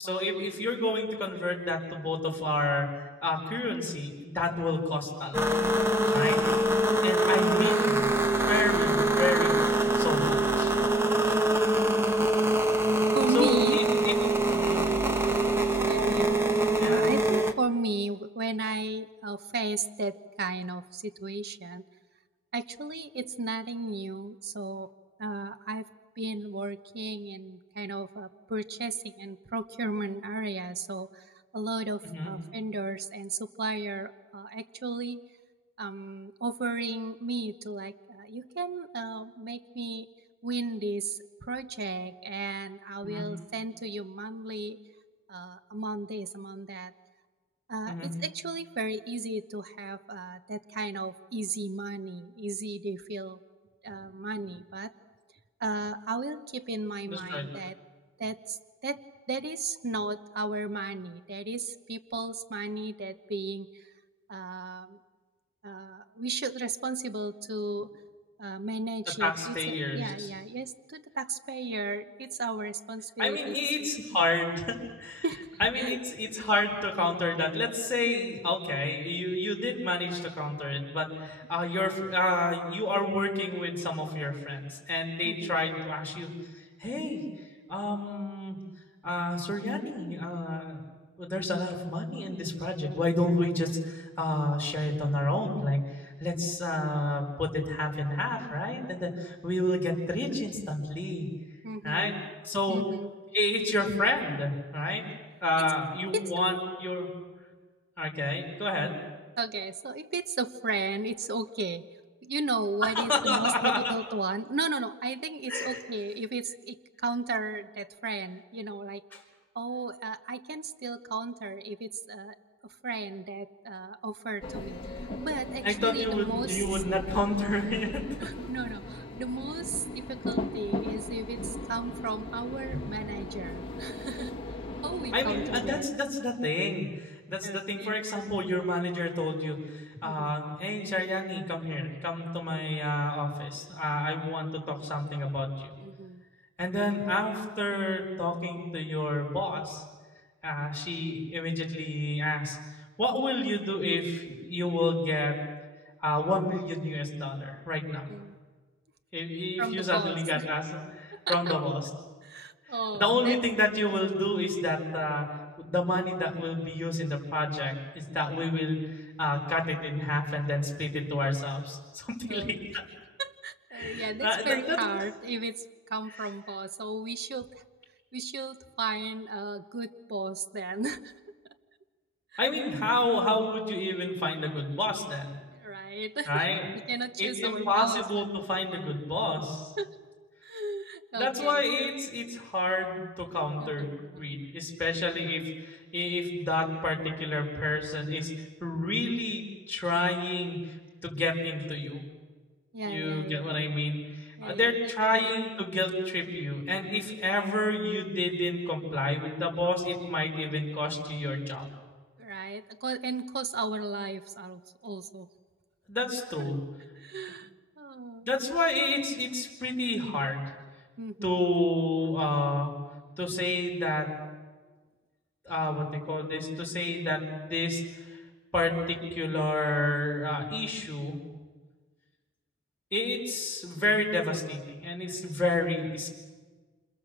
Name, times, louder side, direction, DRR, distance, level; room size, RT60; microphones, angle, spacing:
voice 1, 0.0-5.4 6.1-6.4 7.0-8.1 8.5-9.6 10.0-10.7 13.3-14.1 14.4-14.8 16.7-17.0 32.0-32.3 43.0-43.3 47.9-48.1 57.1-57.4 69.2-70.3 73.2-75.3 75.6-86.3 86.8-87.2 87.7-88.6 89.0-90.8 91.2-101.3 101.8-102.1 102.4-102.8 103.3-105.0 105.4-107.1 108.0-109.0 113.1-113.9 115.5-115.8 125.6-128.0 132.7-132.8 135.1-145.7 146.6-149.8 150.4-152.6 153.0-155.3 156.0-158.0 159.1-161.9 162.9-165.2 165.6-172.4 172.7-172.8 173.7-174.8 182.4-185.4 186.3-186.6 187.2-189.7 191.2-198.3 198.6-200.8 201.0-202.0 202.9-211.7 215.9-216.6 218.2-220.5 221.2-222.7 223.2-224.1 225.4-227.8 228.1-228.2 228.5-231.2 232.9-236.1, left 2 dB, 10° left, -3 dB, 4.8 m, -30 dB
sound 1, 5.3-17.5, right 1 dB, 15° right, 1.3 m, -24 dB
voice 2, 6.0-6.5 11.2-12.3 13.1-13.8 15.9-16.4 16.8-21.8 22.5-24.9 25.2-25.9 26.2-31.2 31.5-35.2 35.8-40.1 40.4-44.8 45.3-46.9 47.7-53.4 53.8-54.9 55.6-57.7 58.2-58.6 58.8-59.0 59.3-63.7 64.3-65.0 65.6-67.9 68.4-73.9 75.2-75.5 75.7-76.0 85.2-85.5 99.2-99.3 101.6-102.2 102.7-103.1 105.0-105.1 106.1-106.2 109.4-111.8 112.2-119.0 119.5-122.4 122.8-124.8 125.2-126.6 128.2-134.4 134.8-135.9 137.4-137.9 140.0-140.3 145.8-146.2 158.1-158.4 159.6-160.5 161.1-161.6 162.2-163.4 172.3-172.6 173.2-175.6 175.9-177.6 178.1-181.1 182.3-182.4 185.5-186.4 186.9-188.0 189.8-189.9 190.4-191.6 193.6-194.4 202.7-203.8 204.4-204.7 205.1-205.3 212.2-215.3 216.4-216.5 217.0-217.5 217.8-218.3 221.0-221.4, right 3 dB, 55° right, 12 dB, 1.0 m, -34 dB
sound 2, 124.4-135.8, left 1 dB, 30° left, 1.7 m, -38 dB
28.0 x 27.0 x 7.6 m, 1.4 s
head